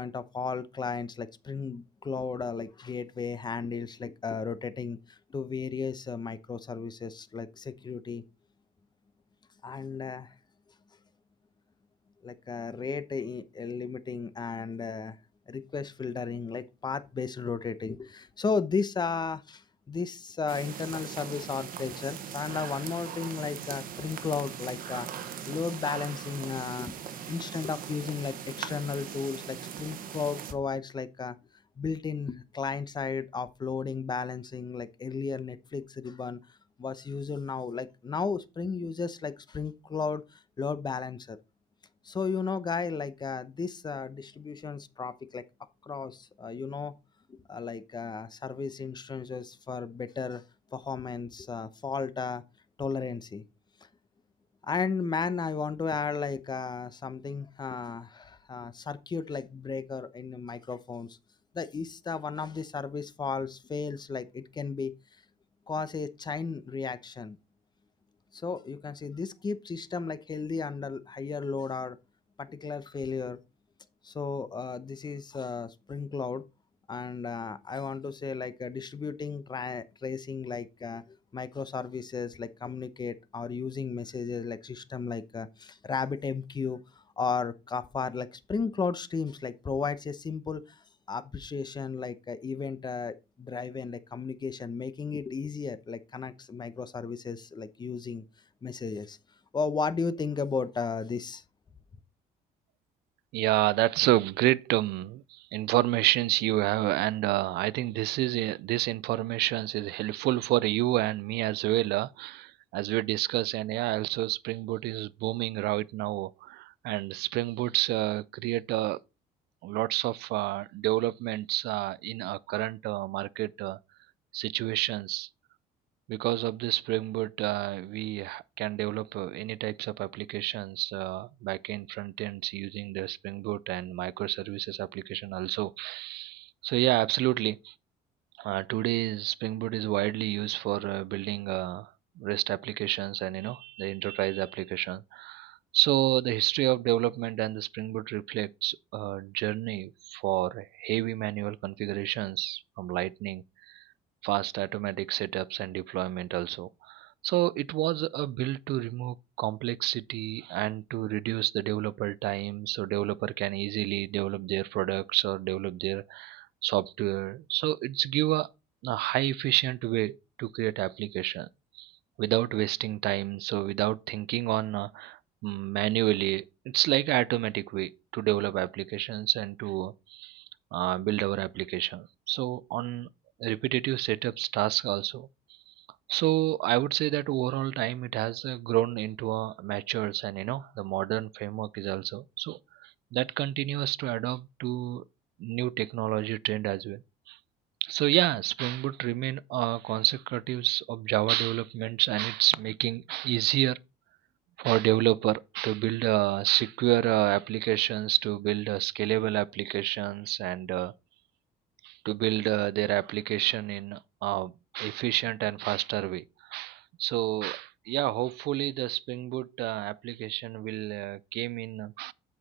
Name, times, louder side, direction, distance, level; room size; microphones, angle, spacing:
voice 1, 0.0-8.2 9.6-10.3 12.2-15.2 15.5-31.4 31.8-41.4 42.0-45.4 45.8-46.9 47.3-50.4 50.7-52.4 52.8-53.4 54.6-61.2 61.5-65.0 65.7-67.4 68.3-72.0 72.4-73.4 74.0-76.5 76.9-98.2 98.6-99.2 99.5-101.4, left 5 dB, 25° left, 0.8 m, -34 dB
sound 1, 20.5-30.5, right 9 dB, 55° right, 1.1 m, -40 dB
voice 2, 103.3-119.0 119.6-123.8 124.3-125.3 126.1-137.7 138.4-153.8 154.2-168.5 168.8-171.5 171.8-171.9 172.2-176.4 176.7-180.5 180.7-183.1 183.4-185.3 185.7-185.8 186.1-195.0 195.4-197.0 197.3-197.4 197.8-203.8 204.6-210.9 211.8-222.1, right 17 dB, 75° right, 0.4 m, -29 dB
7.9 x 5.7 x 4.2 m
cardioid pair, 110°, 17 cm